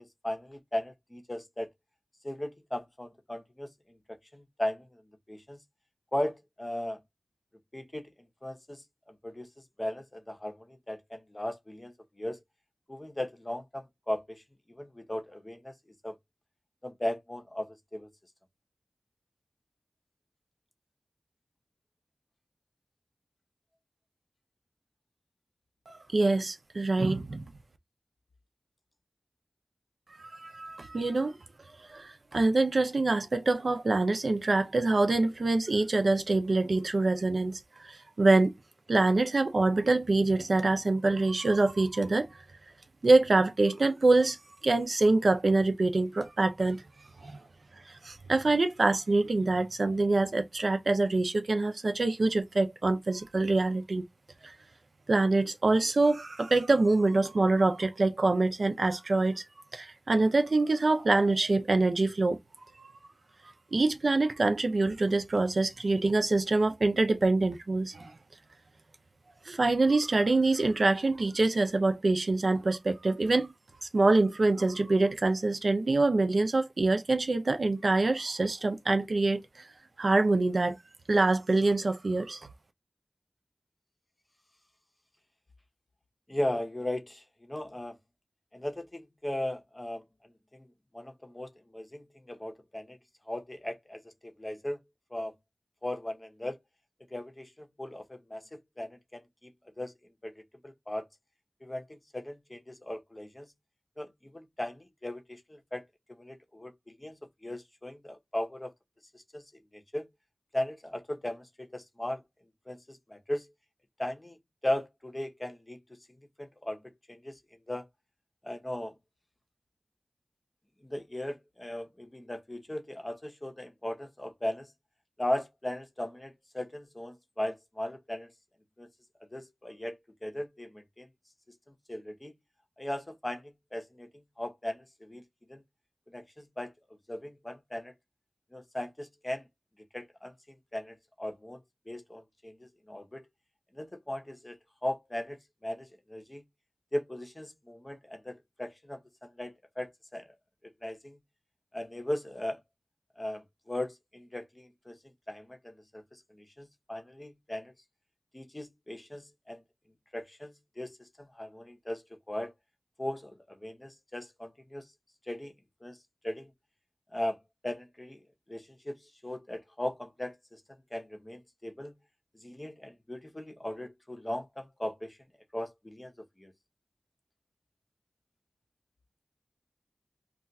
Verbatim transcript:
is finally planet teach us that stability comes from the continuous interaction, timing, and the patience. Quite uh, repeated influences uh, produces balance and the harmony that can last billions of years, proving that the long-term cooperation, even without awareness, is a the backbone of a stable system. Yes, right. You know, another interesting aspect of how planets interact is how they influence each other's stability through resonance. When planets have orbital periods that are simple ratios of each other, their gravitational pulls can sync up in a repeating pro- pattern. I find it fascinating that something as abstract as a ratio can have such a huge effect on physical reality. Planets also affect the movement of smaller objects like comets and asteroids. Another thing is how planets shape energy flow. Each planet contributes to this process, creating a system of interdependent rules. Finally, studying these interactions teaches us about patience and perspective. Even small influences repeated consistently over millions of years can shape the entire system and create harmony that lasts billions of years. Yeah, you're right. You know, uh, another thing, uh, um, I think one of the most amazing thing about the planet is how they act as a stabilizer from for one another. The gravitational pull of a massive planet can keep others in predictable paths, preventing sudden changes or collisions. You know, even tiny gravitational effects accumulate over billions of years, showing the power of the persistence in nature. Planets also demonstrate that small influences matters. A tiny tug today can lead to significant orbit changes in the I know in the air, uh, maybe in the future. They also show the importance of balance. Large planets dominate certain zones, while smaller planets influences others. But yet together they maintain system stability. I also find it fascinating how planets reveal hidden connections by observing one planet. You know, scientists can detect unseen planets or moons based on changes in orbit. Another point is that how planets manage energy. Their positions, movement, and the reflection of the sunlight affects the recognizing uh, neighbors' uh, uh, words indirectly influencing climate and the surface conditions. Finally, planets teaches patience and interactions. Their system harmony does require force or awareness, just continuous steady influence. Studying uh, planetary relationships show that how complex system can remain stable, resilient, and beautifully ordered through long-term cooperation across billions of years.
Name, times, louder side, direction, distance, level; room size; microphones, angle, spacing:
voice 1, 0.0-1.7 2.2-3.7 4.1-5.0 5.3-5.6 6.1-7.0 7.7-8.1 8.4-9.5 9.8-12.4 12.9-14.4 14.7-15.7 16.0-16.2 16.8-18.1 86.3-88.0 88.5-90.0 90.5-90.7 90.9-93.0 93.3-94.8 95.1-95.3 95.8-96.6 97.1-99.5 99.8-99.9 100.2-100.3 100.6-101.1 101.6-103.5 104.0-105.8 106.1-108.7 109.1-109.4 109.7-110.1 110.5-112.2 112.7-113.5 114.0-114.4 114.6-116.0 116.4-117.4 117.7-117.9 118.4-118.9 120.8-124.7 125.2-128.3 128.8-128.9 129.3-131.1 131.9-132.3 132.8-134.1 134.4-135.2 135.5-135.6 136.1-136.7 137.1-137.9 138.5-139.4 139.9-140.3 140.7-143.2 143.7-146.4 146.9-150.3 150.8-151.2 151.7-152.6 153.2-157.7 158.3-159.6 160.1-160.5 160.8-162.0 162.3-162.5 163.0-164.8 165.3-165.5 165.8-166.0 166.2-166.5 167.1-167.4 167.6-168.2 168.5-169.0 169.2-171.9 172.4-175.2 175.5-176.1 176.4-176.5, left 1 dB, 30° left, 0.8 m, -37 dB
voice 2, 25.9-27.4 30.2-31.4 31.9-38.5 38.9-42.3 43.0-44.4 44.6-46.8 47.2-47.4 47.9-54.0 54.4-54.5 55.1-59.4 59.7-62.4 62.8-62.9 63.7-68.1 69.5-73.5 73.9-79.7 80.0-80.8 81.1-82.5, right 2 dB, 85° right, 0.4 m, -25 dB
2.3 x 2.3 x 4.0 m
wide cardioid pair, 50°, 0 cm